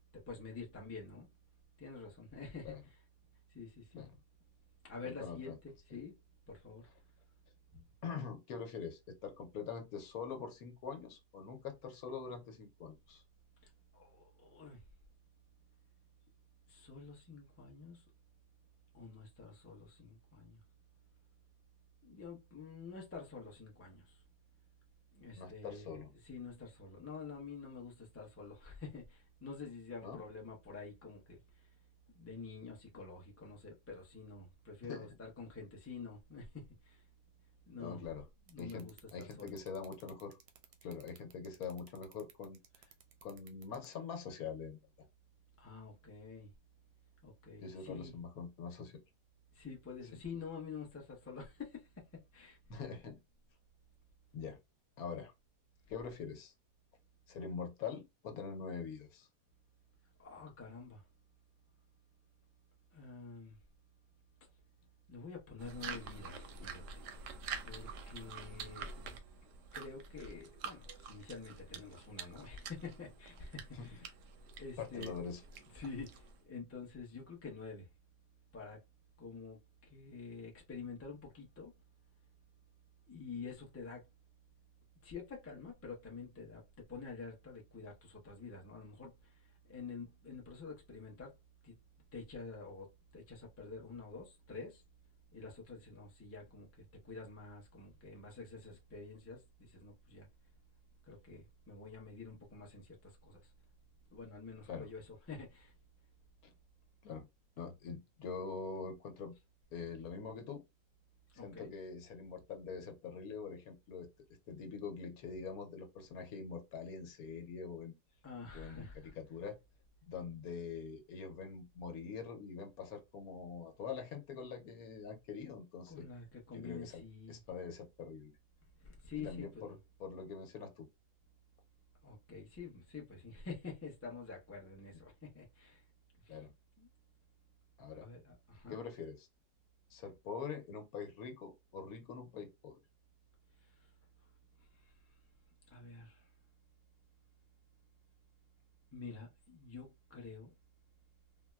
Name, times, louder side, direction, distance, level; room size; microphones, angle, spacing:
voice 1, 0.1-1.3 1.8-3.0 3.5-4.1 4.8-6.1 6.5-6.8 7.7-7.8 13.6-14.8 16.7-18.0 18.9-20.6 22.0-24.2 25.1-26.0 26.2-31.4 32.1-37.0 37.7-38.0 38.5-39.5 45.6-46.5 47.2-48.1 49.5-52.6 60.2-61.0 62.9-63.6 65.1-66.8 67.6-68.9 69.4-74.1 74.6-75.1 75.7-77.9 78.5-78.8 79.2-79.6 79.9-81.7 83.1-84.0 85.0-86.6 86.9-89.3 89.6-91.3 91.6-91.8 92.1-92.9 93.1-94.8 95.3-96.7 97.0-100.3 101.1-103.5 104.1-105.7 111.4-111.7 118.2-119.1 125.9-127.4 128.8-129.8 132.0-135.8 136.2-136.4 136.8-136.9 138.0-138.8 143.6-143.7 145.7-146.3 148.9-150.5, left 4 dB, 20° left, 0.4 m, -48 dB
voice 2, 5.0-5.6 8.0-13.2 25.3-26.1 30.0-30.2 34.8-35.1 37.8-38.3 38.6-40.4 40.8-42.6 43.2-44.8 47.6-49.0 52.7-53.2 54.3-54.6 55.0-55.3 55.9-56.5 57.3-59.3 73.7-73.9 74.8-75.4 104.7-104.9 106.4-106.5 107.0-107.3 107.6-109.3 109.7-110.6 111.4-114.1 114.5-117.9 118.5-119.6 120.1-126.1 126.5-127.0 127.3-128.3 129.1-130.9 136.3-136.5 137.8-138.1 138.7-139.3 139.9-142.8, left 5 dB, 75° left, 1.2 m, -44 dB
sound 1, 38.5-43.9, right 9 dB, 85° right, 1.1 m, -59 dB
sound 2, 65.6-76.4, right 5 dB, 70° right, 0.8 m, -48 dB
3.9 x 2.1 x 2.2 m
omnidirectional pair, 1.6 m